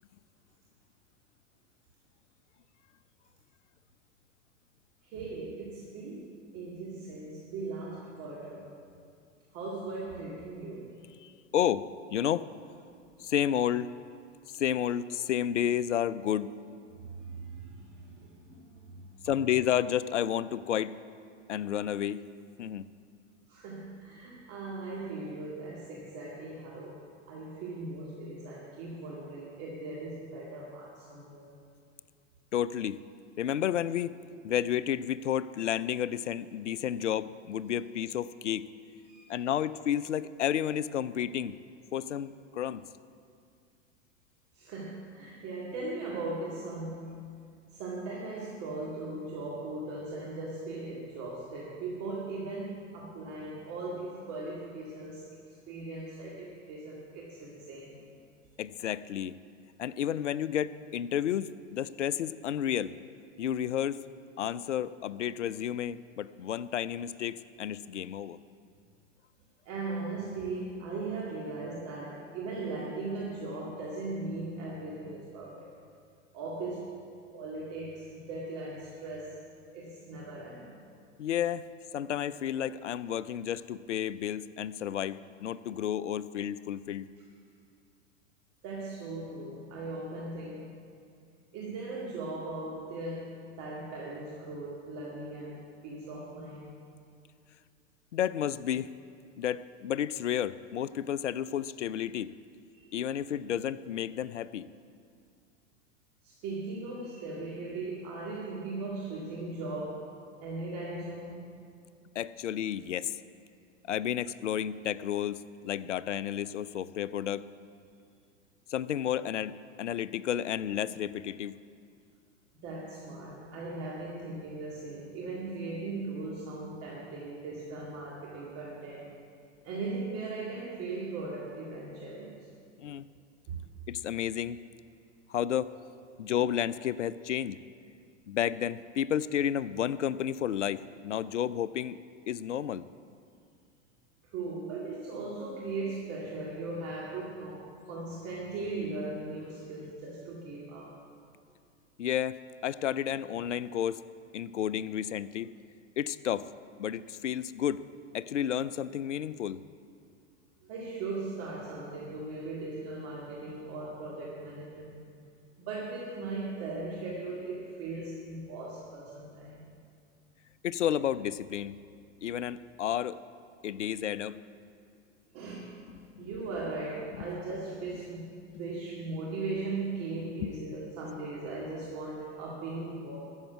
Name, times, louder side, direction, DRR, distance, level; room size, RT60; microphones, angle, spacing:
voice 1, 5.0-8.8 9.5-10.9 17.0-19.6 23.5-27.0 27.3-31.5 39.1-39.3 44.5-47.1 47.7-58.0 69.7-75.7 76.3-76.9 77.3-79.4 79.7-80.7 88.6-90.7 91.5-93.3 93.6-96.7 102.7-102.9 106.2-110.1 110.4-111.6 122.5-129.1 129.6-132.5 133.5-133.6 144.3-150.9 160.6-164.9 165.6-169.8 175.3-175.8 176.2-183.2, right 3 dB, 40° right, -4 dB, 2.1 m, -38 dB
voice 2, 11.2-11.8 12.1-12.5 13.2-13.9 14.5-16.5 19.2-21.0 21.5-22.2 22.6-22.9 32.5-33.0 33.4-34.1 34.4-38.7 39.3-41.5 41.9-42.8 58.6-59.4 59.8-62.9 63.4-64.0 64.4-68.4 81.2-81.6 81.9-87.1 98.1-98.9 99.4-102.3 102.9-104.7 112.2-113.1 113.9-115.4 115.6-117.4 118.7-121.5 132.8-133.1 133.9-134.6 135.3-135.7 136.2-137.6 138.3-142.0 142.3-142.9 152.0-154.0 154.3-155.5 156.0-156.5 156.8-157.8 158.1-159.6 170.6-171.7 172.2-173.2 173.6-174.4 176.2-176.3 180.4-180.5, left 10 dB, 70° left, 17 dB, 0.5 m, -31 dB
13.0 x 7.3 x 8.0 m, 2.3 s
figure-of-eight pair, 95°, 37 cm